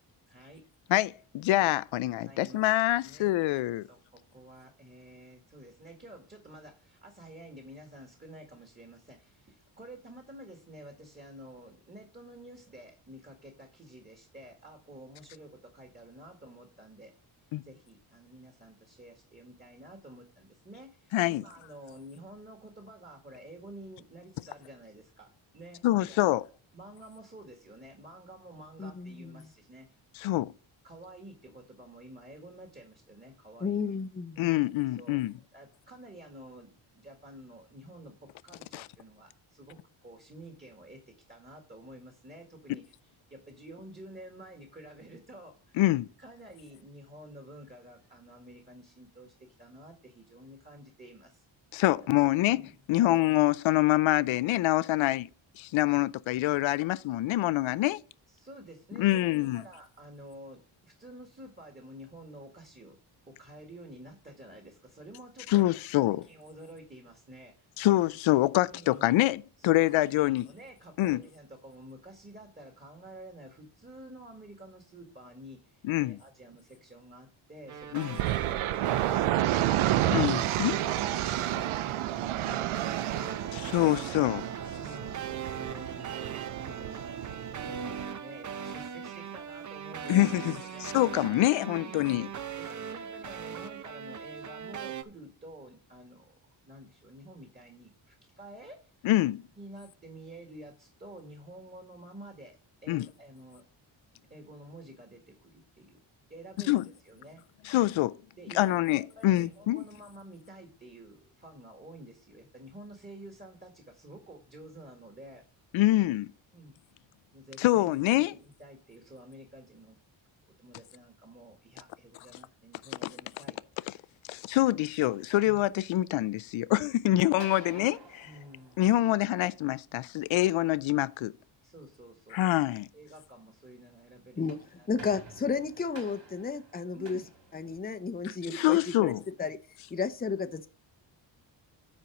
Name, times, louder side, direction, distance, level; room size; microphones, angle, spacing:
voice 1, 0.3-0.6 1.5-1.7 2.2-2.6 3.0-3.6 3.9-17.1 17.6-26.3 26.7-29.9 30.8-33.8 34.4-35.2 35.5-42.9 43.3-45.8 46.2-51.4 52.0-52.7 53.0-53.3 58.3-63.0 63.3-65.6 66.0-67.7 68.6-69.1 69.6-78.2 84.8-87.4 87.6-90.9 91.7-92.2 92.6-96.4 96.7-99.1 99.6-102.6 102.8-103.6 104.3-106.0 106.3-107.4 108.4-115.4 116.5-116.7 117.3-120.0 120.6-123.6 125.4-125.6 127.5-127.8 128.2-128.8 131.6-132.5 132.9-135.1 136.9-137.3, right 1 dB, 20° right, 2.0 m, -50 dB
voice 2, 0.9-3.9 17.5-17.6 21.1-21.4 25.8-26.4 30.2-30.5 34.4-35.3 38.7-38.9 45.8-46.1 51.7-55.3 55.6-58.0 59.0-59.6 65.5-66.2 67.8-70.5 71.0-71.2 75.8-76.2 77.9-78.2 80.1-80.8 83.5-84.5 90.1-92.3 99.0-99.4 102.9-103.1 106.7-106.9 107.6-108.1 108.5-109.8 115.7-116.3 117.6-118.3 123.0-123.1 123.9-124.0 124.3-128.3 128.8-131.3 132.3-132.9 138.5-139.2, left 16 dB, 75° left, 0.5 m, -26 dB
voice 3, 28.8-29.5 33.6-34.5 134.4-134.6 134.9-137.2 137.5-139.1 139.4-139.6 139.9-140.7, left 5 dB, 20° left, 0.7 m, -32 dB
sound 1, 77.7-95.0, right 7 dB, 40° right, 0.7 m, -40 dB
sound 2, 78.2-88.0, right 13 dB, 85° right, 0.6 m, -30 dB
sound 3, 125.0-126.0 127.3-129.8 134.2-138.3, right 3 dB, 60° right, 3.0 m, -52 dB
9.7 x 4.5 x 6.1 m
cardioid pair, 100°, 48 cm